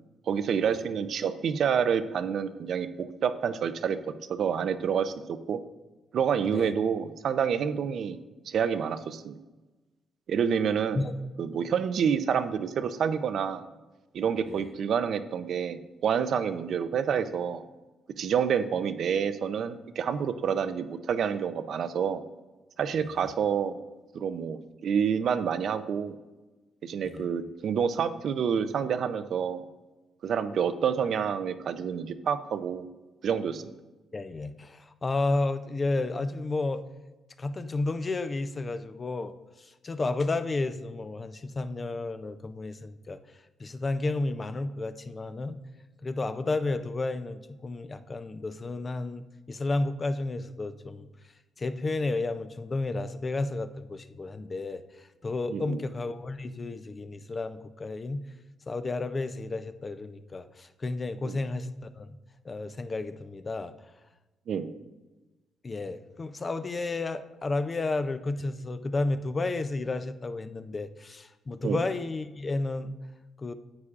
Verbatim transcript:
거기서 일할 수 있는 취업 비자를 받는 굉장히 복잡한 절차를 거쳐서 안에 들어갈 수 있었고, 들어간 이후에도 상당히 행동이 제약이 많았었습니다. 예를 들면은 그 뭐 현지 사람들을 새로 사귀거나 이런 게 거의 불가능했던 게 보안상의 문제로 회사에서 그 지정된 범위 내에서는 이렇게 함부로 돌아다니지 못하게 하는 경우가 많아서 사실 가서 주로 뭐 일만 많이 하고 대신에 그 중동 사업주들 상대하면서 그 사람들이 어떤 성향을 가지고 있는지 파악하고 그 정도였습니다. 예, 예. 아, 예, 아주 뭐 같은 중동 지역에 있어가지고 저도 아부다비에서 뭐 한 십삼 년을 근무했으니까 비슷한 경험이 많을 것 같지만은 그래도 아부다비와 두바이는 조금 약간 느슨한 이슬람 국가 중에서도 좀 제 표현에 의하면 중동의 라스베가스 같은 곳이고 한데 더 엄격하고 원리주의적인 이슬람 국가인 사우디아라비아에서 일하셨다 그러니까 굉장히 고생하셨다는 어, 생각이 듭니다. 음. 예, 그 사우디아라비아를 거쳐서 그 다음에 두바이에서 일하셨다고 했는데 뭐 두바이에는 그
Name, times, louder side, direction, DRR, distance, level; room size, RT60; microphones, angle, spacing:
voice 1, 0.3-4.0 4.3-5.6 6.1-8.2 8.5-9.4 10.3-11.1 11.4-13.6 14.1-17.6 18.2-22.2 22.8-23.8 24.1-26.1 26.8-29.6 30.2-32.9 33.2-33.7 55.5-55.8 61.2-61.4 64.5-64.8 71.6-71.8, right 7 dB, 65° right, 11 dB, 0.5 m, -28 dB
voice 2, 34.1-36.8 37.4-43.2 43.6-45.6 46.0-51.1 51.6-54.8 55.2-58.2 58.7-62.2 62.4-63.7 65.6-73.0 73.4-73.5, left 2 dB, 30° left, 11 dB, 0.5 m, -32 dB
9.6 x 8.3 x 2.5 m, 1.1 s
cardioid pair, 90°, 0 cm